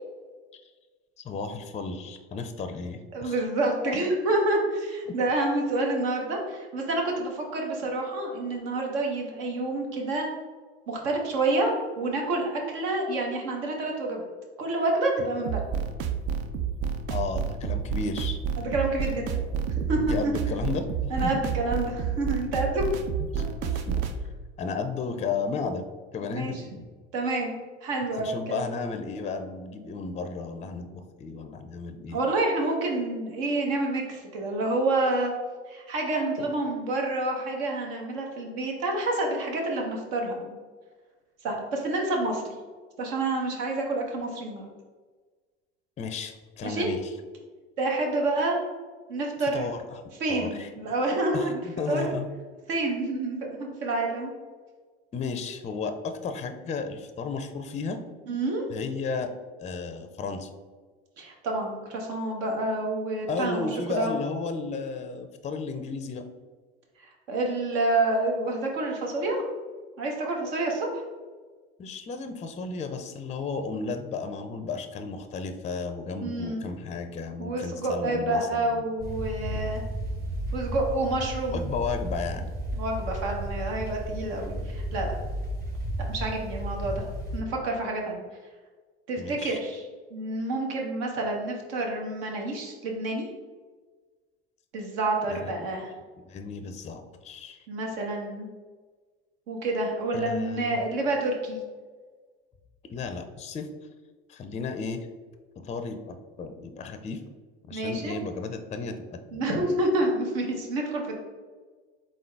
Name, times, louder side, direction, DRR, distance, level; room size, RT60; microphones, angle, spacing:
voice 1, 1.2-3.4 3.9-4.0 17.1-18.4 20.0-21.4 23.2-23.9 24.6-25.8 26.1-26.7 28.2-32.2 46.0-47.1 49.5-50.0 50.3-50.7 51.3-52.3 55.1-58.0 58.7-59.3 59.6-60.5 63.3-66.2 71.8-78.8 79.5-79.7 81.5-82.5 89.2-89.6 95.3-95.5 96.3-97.7 100.1-100.8 102.9-103.7 104.3-105.1 105.6-107.2 107.7-109.4, left 4 dB, 20° left, 8 dB, 0.4 m, -34 dB
voice 2, 3.1-10.3 10.9-14.2 14.6-15.6 18.6-19.5 19.9-20.3 21.1-22.9 26.3-26.5 27.1-27.6 27.8-28.7 32.1-35.3 35.7-40.6 41.4-42.5 43.0-44.7 46.6-46.9 47.8-48.6 49.1-49.7 50.2-51.6 51.9-52.1 52.7-54.3 58.3-58.6 61.2-64.1 67.3-69.4 70.0-71.0 76.2-76.6 77.4-79.8 80.5-81.6 82.8-85.1 86.0-87.0 87.3-88.2 89.1-89.8 90.1-93.3 94.7-95.9 97.7-98.5 99.5-101.6 107.7-108.2 109.3-111.3, right 2 dB, 70° right, 0 dB, 1.2 m, -28 dB
sound 1, 15.5-24.2, right 7 dB, 50° right, 0.5 m, -30 dB
sound 2, 79.0-87.4, right 1 dB, 30° right, 1.1 m, -33 dB
3.8 x 3.7 x 3.4 m, 1.4 s
hypercardioid pair, 75°, 31 cm